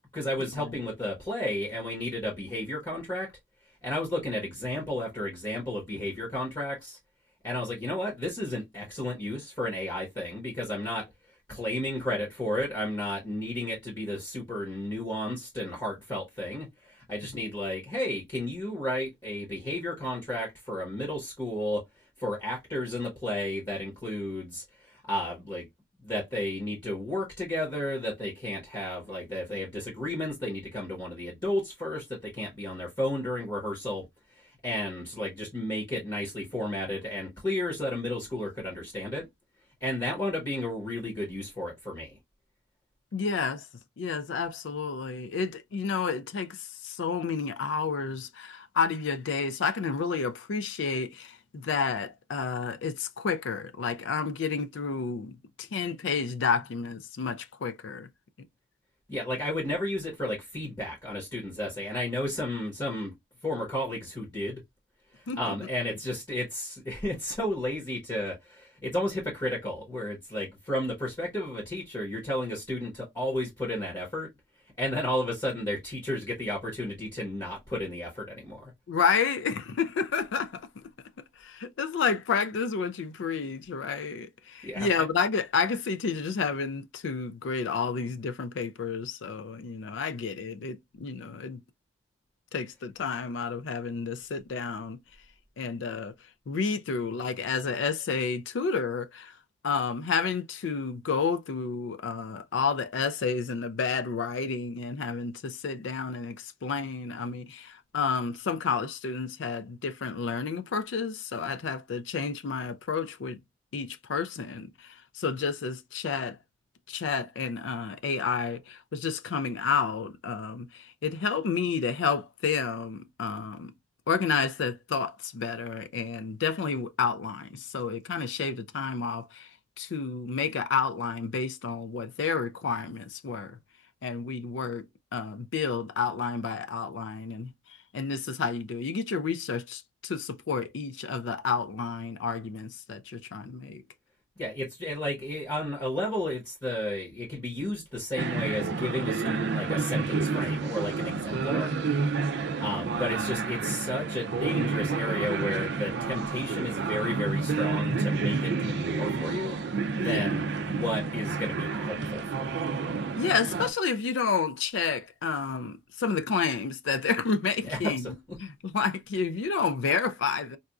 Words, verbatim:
because I was helping with the play, and we needed a behavior contract, and I was looking at example after example of behavior contracts, and I was like, you know what? This is an excellent use for an A I thing, because I'm not claiming credit for it. I'm not needing it to be the super nuanced and heartfelt thing. I just need like, hey, can you write a behavior contract for a middle school for actors in the play that includes uh, like that they need to work together, that they can't have, like that if they have disagreements, they need to come to one of the adults first, that they can't be on their phone during rehearsal, and like just make it nicely formatted and clear so that a middle schooler could understand it. And that wound up being a really good use for it for me. Yes, yes, absolutely. It, you know, it takes so many hours out of your day. So I can really appreciate that uh, it's quicker. Like I'm getting through ten page documents much quicker. Yeah, like I would never use it for like feedback on a student's essay. And I know some some former colleagues who did. Um, and it's just, it's it's so lazy to... It's almost hypocritical, where it's like, from the perspective of a teacher, you're telling a student to always put in that effort, and then all of a sudden their teachers get the opportunity to not put in the effort anymore. Right? It's like practice what you preach, right? Yeah. Yeah, but I could, I could see teachers just having to grade all these different papers, so, you know, I get it. It, you know, it takes the time out of having to sit down and uh, read through, like as an essay tutor, um, having to go through uh, all the essays and the bad writing and having to sit down and explain. I mean, um, some college students had different learning approaches, so I'd have to change my approach with each person. So just as chat chat and uh, A I was just coming out, um, it helped me to help them um, organize their thoughts better and definitely outlines. So it kind of shaved the time off to make an outline based on what their requirements were. And we'd work, uh, build outline by outline. And, and this is how you do it. You get your research to support each of the outline arguments that you're trying to make. Yeah, it's like it, on a level, it's the it can be used the same way as giving a student like a sentence frame or like an exemplar. Um, but it's just it's such a dangerous area where the temptation is very, very strong to make it do more for you than what is going to be helpful for you. Yeah, especially if you don't check um, some of the claims that they're making. Yeah, like if you don't verify them.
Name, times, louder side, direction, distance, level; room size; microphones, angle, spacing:
voice 1, 0.1-3.3 3.8-7.0 7.4-11.0 11.5-21.8 22.2-25.7 26.0-34.0 34.4-39.3 39.8-42.2 59.1-63.1 63.4-64.6 65.4-74.3 74.8-78.7 84.6-85.0 144.4-151.7 152.6-159.6 159.9-162.7 167.6-168.1, left 1 dB, 20° left, 1.0 m, -33 dB
voice 2, 43.1-43.6 44.0-58.1 65.3-65.5 78.9-80.6 81.4-91.6 92.5-95.0 95.6-96.1 96.5-99.3 99.6-113.4 113.7-116.4 116.9-123.7 124.1-129.5 129.8-133.6 134.0-134.9 135.1-137.5 137.9-143.8 160.0-160.3 163.2-168.1 168.4-170.6, left 5 dB, 75° left, 0.4 m, -30 dB
sound 1, 148.2-163.7, right 4 dB, 60° right, 0.4 m, -30 dB
4.0 x 2.3 x 2.3 m
head